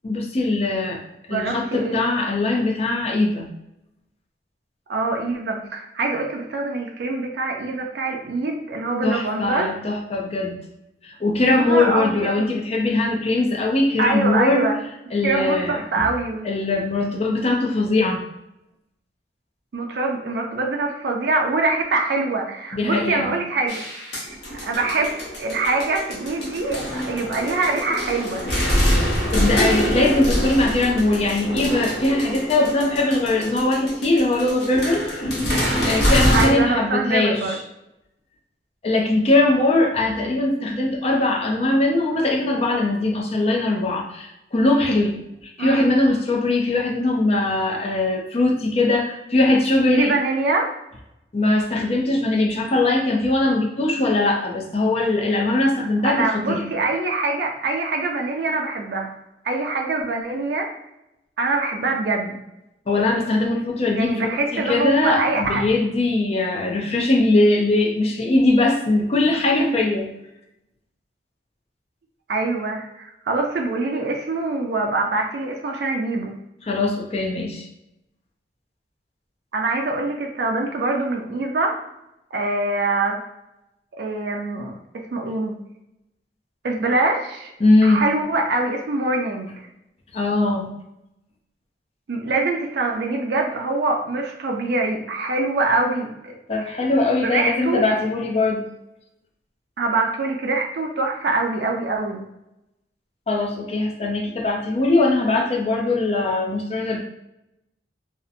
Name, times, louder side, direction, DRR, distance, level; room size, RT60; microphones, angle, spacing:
voice 1, 0.0-1.0 1.3-3.5 9.0-10.6 11.0-14.7 15.1-16.1 16.4-18.2 22.7-23.4 29.3-35.4 35.8-37.6 38.8-50.2 51.3-56.7 62.9-70.1 76.6-77.7 87.6-88.1 90.1-90.7 96.5-98.7 103.3-107.0, left 2 dB, 35° left, 1 dB, 0.4 m, -21 dB
voice 2, 1.3-2.0 4.9-9.7 11.4-12.4 14.0-14.8 15.2-16.5 19.7-23.8 24.2-24.4 24.7-28.5 36.3-37.6 45.6-45.9 50.0-50.7 56.0-59.1 59.4-60.7 61.4-62.4 63.9-65.6 72.3-76.4 79.5-81.8 82.3-83.2 84.0-84.7 85.1-85.6 86.6-87.5 87.8-89.7 92.1-96.3 97.2-97.9 99.8-102.2, right 3 dB, 65° right, 1 dB, 0.4 m, -24 dB
sound 1, 23.7-36.5, equal, 70° left, 1.0 m, -25 dB
2.7 x 2.1 x 2.4 m, 0.88 s
head